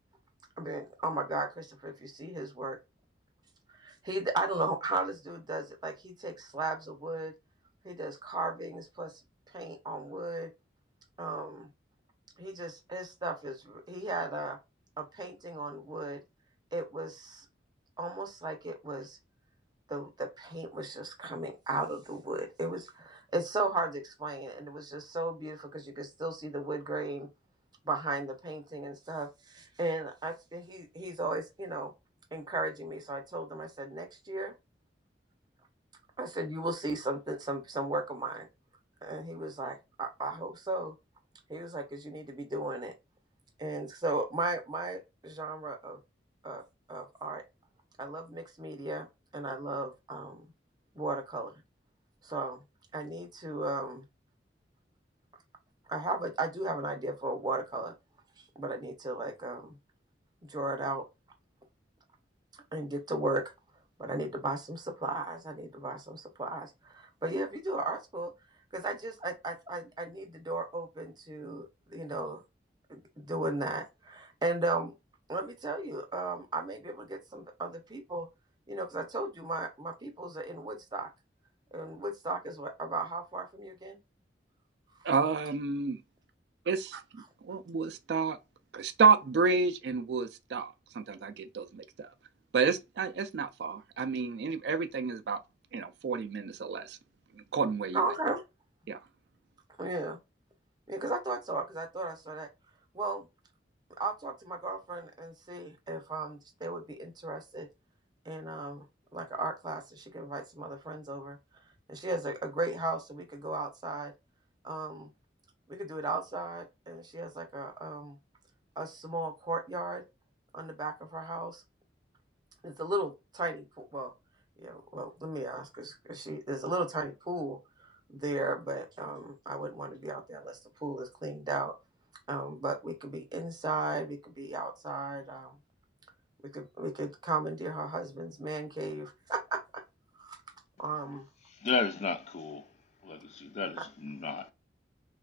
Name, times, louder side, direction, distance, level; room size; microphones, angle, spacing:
voice 1, 0.6-2.8 3.7-7.3 7.8-9.1 9.5-10.5 11.2-11.7 12.4-14.6 15.0-16.2 16.7-17.4 18.0-19.2 19.9-27.3 27.8-31.9 32.3-34.5 36.2-38.5 39.0-40.9 41.5-42.9 43.6-46.0 46.4-46.6 46.9-47.4 48.0-49.1 49.3-50.5 51.0-51.5 52.2-52.6 52.9-54.0 55.9-57.9 58.4-59.8 60.4-61.0 62.7-63.5 64.0-68.3 68.7-72.4 72.9-74.9 75.3-78.3 78.7-81.1 81.7-84.0 97.9-98.4 99.8-100.2 100.9-102.5 102.9-103.3 104.0-107.7 108.2-108.9 109.1-111.4 111.9-114.1 114.6-115.1 115.7-118.2 118.8-120.0 120.5-121.6 122.6-124.1 124.6-131.7 132.3-135.6 136.5-139.8 140.2-140.4 140.8-141.3, right 2 dB, 25° right, 0.6 m, -36 dB
voice 2, 85.0-86.0 86.7-87.0 87.4-88.4 88.7-92.1 92.5-95.4 95.7-97.0 97.5-98.0 98.9-99.0, right 5 dB, 65° right, 0.3 m, -29 dB
voice 3, 141.6-142.7 143.0-144.5, left 4 dB, 40° left, 0.3 m, -33 dB
3.2 x 2.3 x 2.2 m
head